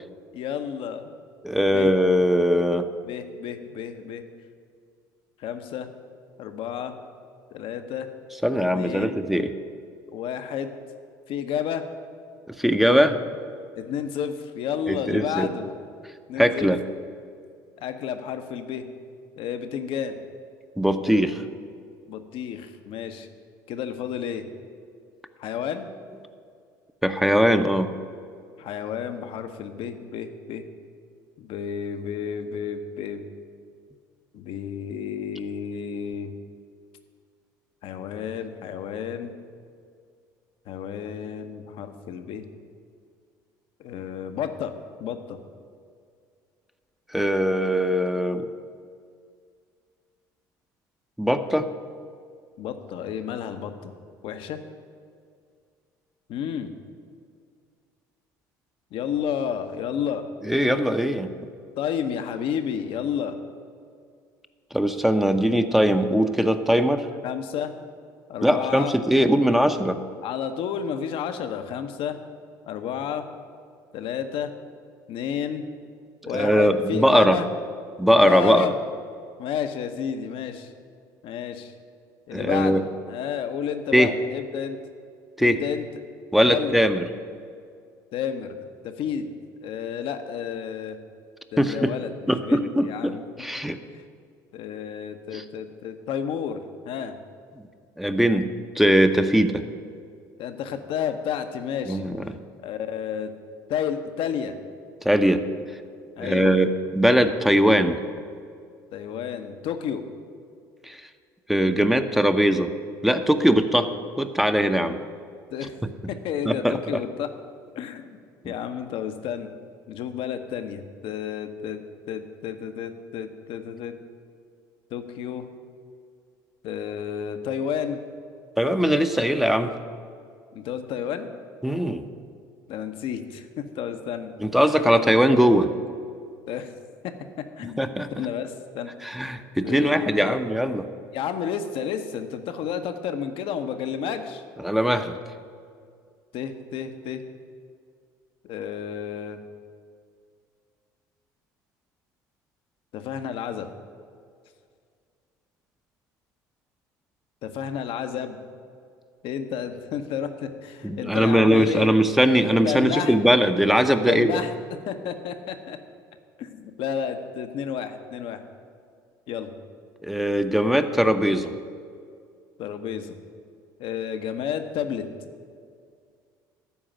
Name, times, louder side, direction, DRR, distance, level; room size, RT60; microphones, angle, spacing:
voice 1, 0.3-1.1 1.7-1.9 3.1-4.2 5.4-5.9 6.4-7.0 7.5-8.1 8.7-9.2 10.1-10.8 11.3-11.8 13.8-15.7 16.3-16.7 17.8-18.8 19.4-20.2 22.1-23.3 23.7-24.4 25.4-25.9 28.6-30.6 31.4-33.2 34.3-36.3 37.8-39.3 40.7-42.4 43.8-44.7 45.0-45.4 52.6-53.9 54.2-54.6 56.3-56.7 58.9-60.2 61.8-63.4 67.2-67.7 68.3-68.9 70.2-72.2 72.7-73.3 73.9-74.5 75.1-75.7 76.3-77.5 78.2-78.7 79.4-80.7 81.2-81.7 82.3-84.8 85.4-85.9 86.4-86.8 88.1-88.6 88.8-89.3 89.6-91.0 91.5-93.2 93.9-94.0 94.5-96.6 96.9-97.2 100.4-102.1 102.6-103.3 103.7-104.5 106.2-106.6 108.9-110.0 115.5-115.8 116.1-117.3 117.8-118.2 118.4-119.5 119.9-121.8 122.1-123.9 124.9-125.5 126.6-128.0 130.5-131.3 132.7-134.3 136.5-136.7 137.0-137.1 137.6-137.9 138.2-138.9 139.6-140.4 141.1-144.4 146.3-147.2 148.4-149.4 152.9-153.7 157.4-158.4 159.2-161.9 162.6-163.1 164.1-165.8 166.4-168.4 169.3-169.5 172.6-173.1 173.8-175.1, left 8 dB, 60° left, 8 dB, 0.9 m, -31 dB
voice 2, 1.4-2.8 8.4-9.5 12.6-13.2 14.9-15.5 16.4-16.8 20.8-21.4 27.0-27.9 47.1-48.5 51.2-51.7 60.4-61.3 64.7-67.1 68.4-70.0 76.2-77.4 78.0-78.7 82.3-82.8 83.9-84.1 85.4-85.6 86.3-87.0 91.6-91.9 92.3-93.8 95.3-95.4 97.6-97.7 98.0-98.5 98.8-99.6 101.9-102.3 105.0-105.4 106.2-108.0 110.8-111.0 111.5-112.7 113.0-113.9 114.2-115.0 116.5-116.8 128.6-129.7 131.6-132.0 134.4-135.7 137.8-138.1 139.0-140.8 144.6-145.1 160.8-164.4 170.0-171.6, equal, ahead, 8 dB, 0.8 m, -20 dB
13.0 x 4.8 x 8.7 m, 2.2 s
hypercardioid pair, 60°, 10 cm